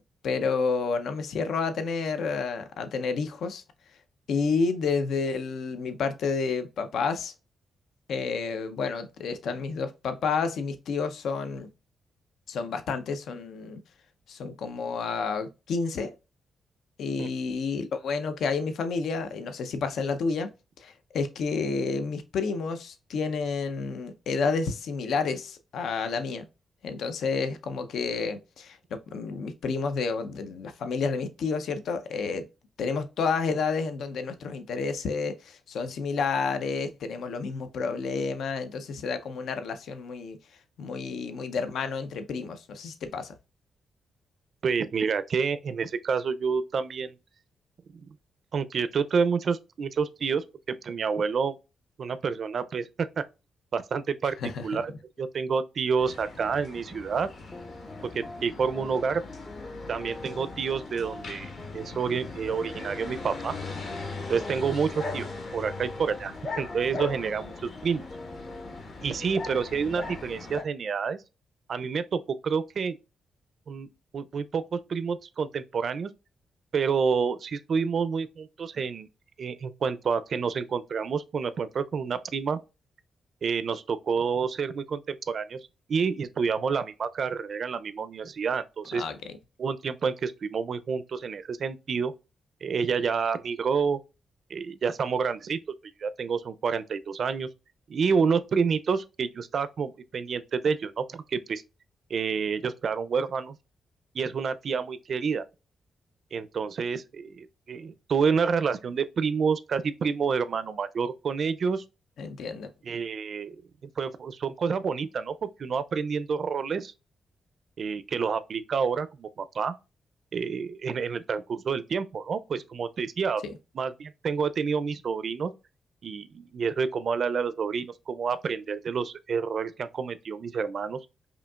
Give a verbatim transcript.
pero no me cierro a tener, eh, a tener hijos. Y desde el- mi parte de papás, eh, bueno, están mis dos papás y mis tíos son, son bastantes, son, son como a quince. Y lo bueno que hay en mi familia, y no sé si pasa en la tuya, es que mis primos tienen edades similares a la mía. Entonces, como que lo- mis primos de, de las familias de mis tíos, ¿cierto? Eh, tenemos todas edades en donde nuestros intereses son similares, tenemos los mismos problemas, entonces se da como una relación muy, muy, muy de hermano entre primos. No sé si te pasa. Pues mira que en ese caso yo también, aunque yo tu- tuve muchos, muchos tíos, porque pues, mi abuelo fue una persona pues bastante particular. Yo tengo tíos acá en mi ciudad, porque aquí formo un hogar. También tengo tíos de donde es ori- eh, originario mi papá. Entonces tengo muchos tíos por acá y por allá. Entonces eso genera muchos primos. Y sí, pero sí hay unas diferencias en edades. A mí me tocó, creo que un- muy, muy pocos primos contemporáneos, pero sí estuvimos muy juntos en, en, en cuanto a que nos encontramos con, por ejemplo, con una prima. Eh, nos tocó ser muy contemporáneos y estudiamos la misma carrera en la misma universidad. Ah, Entonces, ok. hubo un tiempo en que estuvimos muy juntos en ese sentido. Eh, ella ya migró, eh, ya estamos grandecitos, pues yo ya tengo son cuarenta y dos años y unos primitos que yo estaba como muy pendiente de ellos, ¿no? Porque pues eh, ellos quedaron huérfanos y es una tía muy querida. Entonces, eh, eh, tuve una relación de primos, casi primo hermano mayor con ellos. Entiendo. eh, pues, pues, son cosas bonitas, ¿no? Porque uno va aprendiendo roles eh, que los aplica ahora como papá eh, en, en el transcurso del tiempo, ¿no? Pues como te decía, Sí. más bien tengo, he tenido mis sobrinos y, y eso de cómo hablarle a los sobrinos, cómo aprender de los errores que han cometido mis hermanos.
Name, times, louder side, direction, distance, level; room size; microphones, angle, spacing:
voice 1, 0.2-3.6 4.3-7.3 8.1-11.7 12.5-13.8 14.3-16.2 17.0-20.5 20.8-26.5 26.8-32.5 32.8-40.4 40.8-43.3 54.4-54.7 88.9-89.3 112.2-112.7 123.4-123.5, left 4 dB, 75° left, 0.5 m, -30 dB
voice 2, 44.6-47.2 47.9-48.2 48.5-50.4 50.8-51.5 52.0-53.2 53.7-54.4 54.6-54.9 55.2-57.3 58.1-59.2 59.9-63.5 64.3-65.3 65.5-67.5 67.8-68.0 69.0-71.2 71.7-73.0 73.7-73.9 74.1-76.1 76.7-79.1 79.4-82.6 83.4-85.6 85.9-89.1 89.6-92.1 92.6-94.0 94.5-95.6 96.0-97.5 97.9-101.6 102.1-103.6 104.1-105.4 106.3-111.8 112.8-113.6 114.0-115.3 115.6-116.9 117.8-119.7 120.3-123.4 123.7-125.5 126.0-131.0, right 5 dB, 55° right, 0.4 m, -28 dB
sound 1, 56.0-70.6, left 3 dB, 55° left, 1.2 m, -39 dB
sound 2, 57.5-68.8, left 2 dB, 20° left, 0.4 m, -44 dB
5.0 x 2.7 x 2.3 m
cardioid pair, 120°, 0 cm